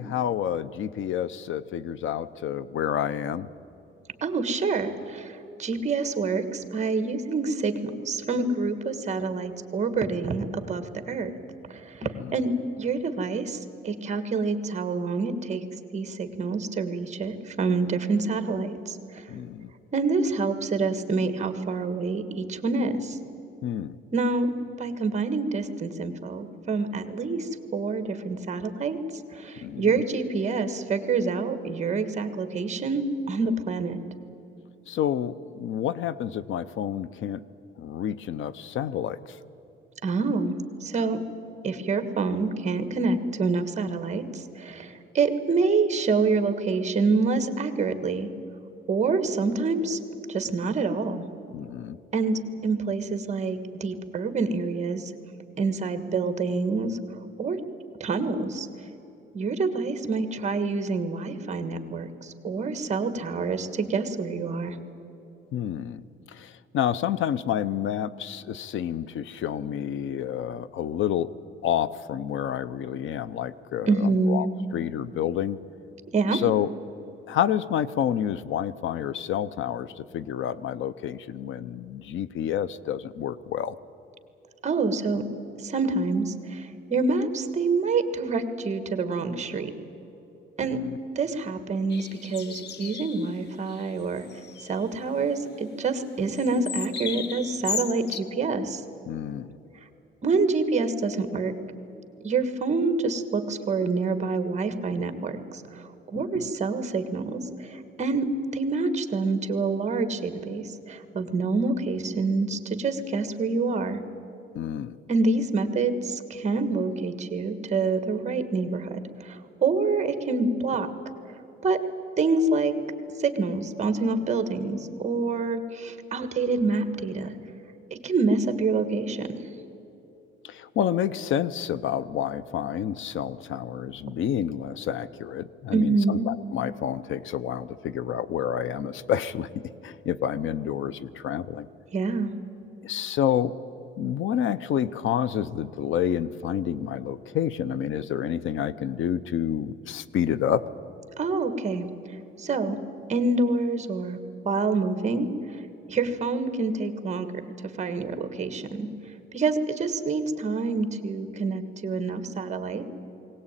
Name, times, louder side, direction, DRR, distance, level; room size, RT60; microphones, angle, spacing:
voice 1, 0.0-3.5 12.0-12.4 19.3-19.7 23.6-24.0 29.6-30.0 34.9-37.4 37.8-39.4 51.5-52.0 65.5-66.0 66.3-71.3 71.6-74.5 74.7-75.6 76.3-76.7 77.3-83.8 90.7-91.0 99.1-99.5 106.1-106.5 114.5-115.0 130.4-139.5 139.8-141.7 142.8-143.5 144.0-150.6, left 10 dB, 75° left, 17 dB, 0.7 m, -29 dB
voice 2, 4.2-11.3 11.7-12.5 12.8-13.6 13.8-15.6 15.9-19.2 19.9-23.2 24.1-24.5 24.8-29.0 29.3-34.0 40.0-40.5 40.8-41.2 41.6-48.3 48.9-50.0 50.3-51.3 52.1-55.1 55.6-57.0 57.4-57.6 58.0-58.7 59.3-64.8 73.9-74.4 76.1-76.4 84.6-85.2 85.6-89.7 90.6-90.8 91.1-94.2 94.6-98.8 100.2-101.5 102.2-105.6 106.1-108.2 108.5-114.0 115.1-120.9 121.6-121.8 122.2-122.7 123.2-127.3 127.9-129.3 135.7-136.3 141.9-142.3 151.2-151.9 152.4-152.8 153.1-154.2 154.4-155.3 155.9-157.3 157.8-158.9 159.3-162.8, right 4 dB, 35° right, 10 dB, 1.6 m, -27 dB
sound 1, 91.9-93.3 93.7-93.9 94.2-94.8 96.3-98.2, left 7 dB, 55° left, 1.1 m, -35 dB
21.5 x 18.0 x 9.0 m, 2.9 s
cardioid pair, 155°, 20 cm